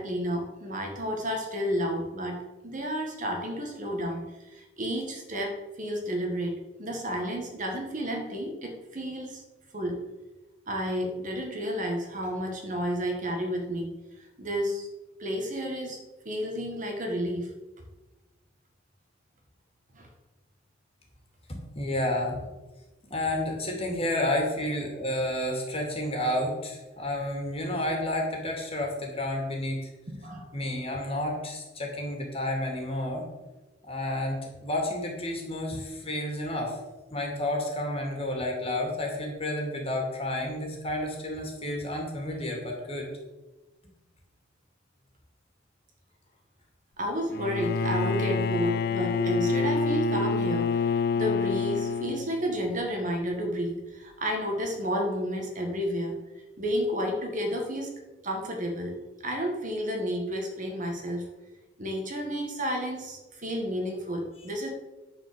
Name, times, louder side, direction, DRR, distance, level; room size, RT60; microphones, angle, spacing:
voice 1, 0.0-9.4 9.7-10.0 10.7-13.9 14.4-14.9 15.2-16.0 16.2-17.5 19.9-20.1 30.1-30.5 47.0-56.1 56.6-57.9 58.2-59.0 59.2-61.3 61.8-64.7, equal, 40° right, 2 dB, 1.7 m, -31 dB
voice 2, 21.7-22.4 23.1-29.8 30.5-33.2 33.8-36.8 37.1-43.1, left 1 dB, 30° left, 0 dB, 2.4 m, -30 dB
Bowed string instrument, 47.3-52.6, left 4 dB, 50° left, 0.3 m, -27 dB
10.5 x 4.8 x 6.7 m, 1.1 s
head